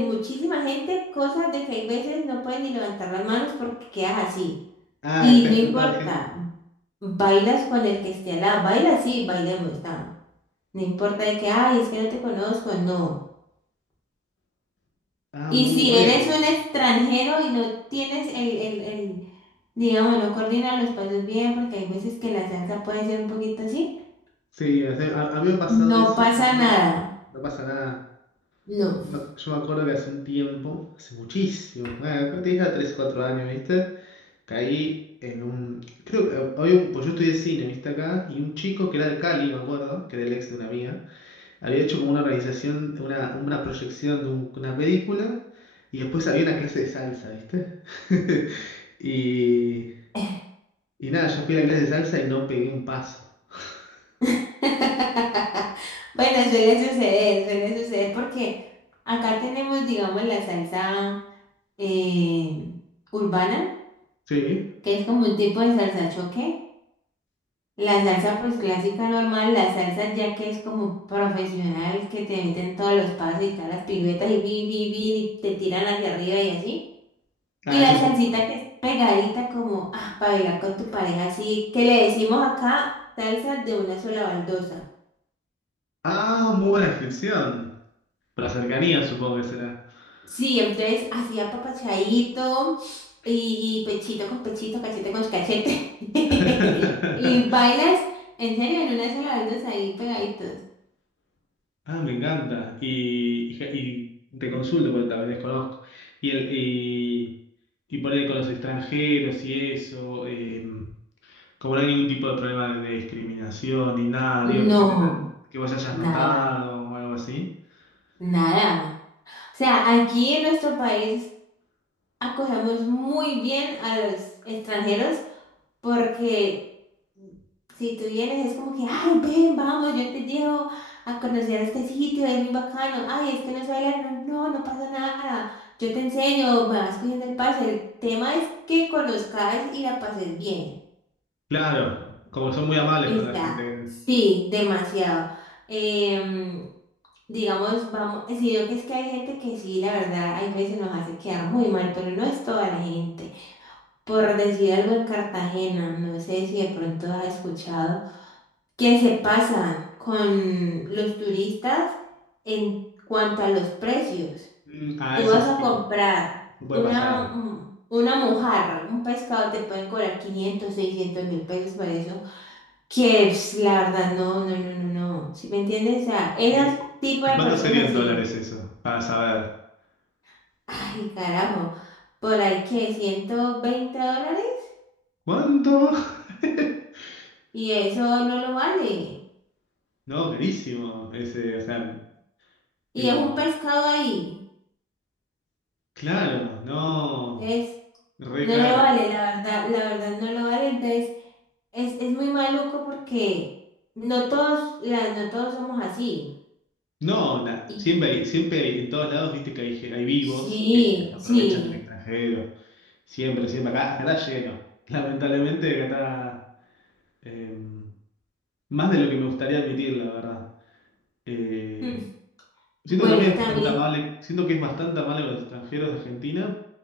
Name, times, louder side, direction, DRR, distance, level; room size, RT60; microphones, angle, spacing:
voice 1, 0.0-4.6 5.2-6.5 7.0-10.1 10.7-13.2 15.5-19.2 19.8-23.9 25.7-27.1 28.7-29.1 50.1-50.4 54.2-58.5 59.1-61.2 61.8-62.8 63.1-63.7 64.9-66.5 67.8-76.8 77.7-82.9 83.2-84.8 90.3-96.9 97.2-98.0 98.4-100.6 114.4-115.3 115.9-116.5 118.2-118.9 119.3-121.2 122.2-124.2 124.4-125.2 125.8-126.6 127.2-127.3 127.8-140.7 143.1-143.5 144.1-146.7 147.3-153.7 154.1-158.3 158.8-161.9 162.5-162.8 163.1-164.3 165.2-166.4 166.7-172.6 172.9-176.7 177.0-178.2 180.7-181.9 182.2-184.6 187.5-189.2 192.9-194.4 197.4-197.6 198.4-201.1 201.7-203.5 204.0-206.3 207.7-207.8 210.4-211.8 221.8-222.0 222.9-223.7, left 1 dB, 20° left, -5 dB, 0.7 m, -23 dB
voice 2, 5.0-6.2 15.3-16.3 24.6-26.1 26.4-26.6 27.3-28.0 29.0-34.2 34.5-35.8 36.1-45.4 45.9-49.9 51.0-53.2 53.5-54.0 64.3-64.7 77.7-78.1 86.0-87.7 88.4-90.2 96.3-97.4 101.9-107.3 107.9-110.9 111.3-115.2 115.5-117.5 141.5-144.0 164.7-165.7 166.6-167.3 176.5-176.7 177.3-179.5 185.3-187.3 190.1-192.0 193.0-193.3 196.0-197.5 198.2-198.8 207.0-210.6 211.3-212.5 213.1-214.6 214.9-216.4 217.2-217.9 218.7-220.4 221.3-222.0 222.8-226.5, left 2 dB, 80° left, 2 dB, 0.5 m, -25 dB
2.4 x 2.1 x 3.7 m, 0.73 s
head